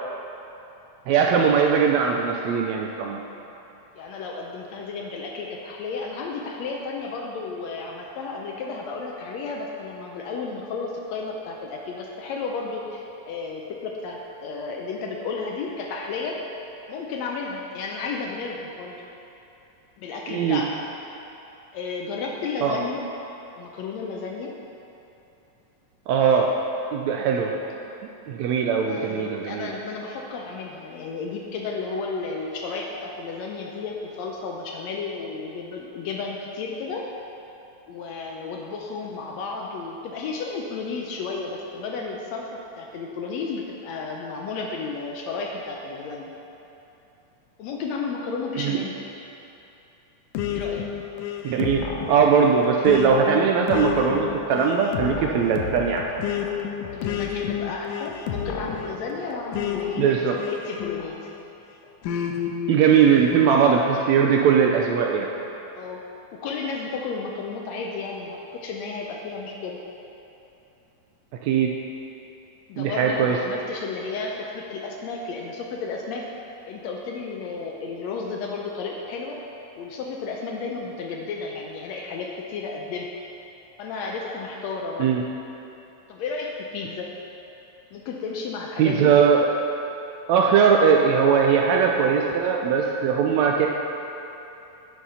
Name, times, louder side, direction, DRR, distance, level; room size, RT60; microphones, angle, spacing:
voice 1, 1.1-3.2 20.3-20.6 22.6-22.8 26.1-26.5 26.9-27.5 28.3-29.7 48.6-48.8 51.4-56.0 60.0-60.3 62.7-65.3 71.4-71.7 72.8-73.4 85.0-85.2 88.8-89.5 90.3-93.7, right 6 dB, 80° right, 0 dB, 1.6 m, -20 dB
voice 2, 3.9-16.4 16.9-19.0 20.0-20.8 21.7-23.1 23.6-24.5 27.4-27.9 28.8-37.1 37.9-46.3 47.6-49.0 50.5-50.9 53.2-53.5 56.9-61.2 65.7-66.0 66.3-69.8 72.7-76.2 76.7-79.4 79.8-83.1 83.8-85.2 86.1-87.1 87.9-89.1, left 4 dB, 75° left, 0 dB, 1.7 m, -33 dB
sound 1, 50.3-61.4 62.0-63.6, left 8 dB, 90° left, 2.1 m, -30 dB
9.2 x 6.4 x 5.6 m, 2.9 s
omnidirectional pair, 3.6 m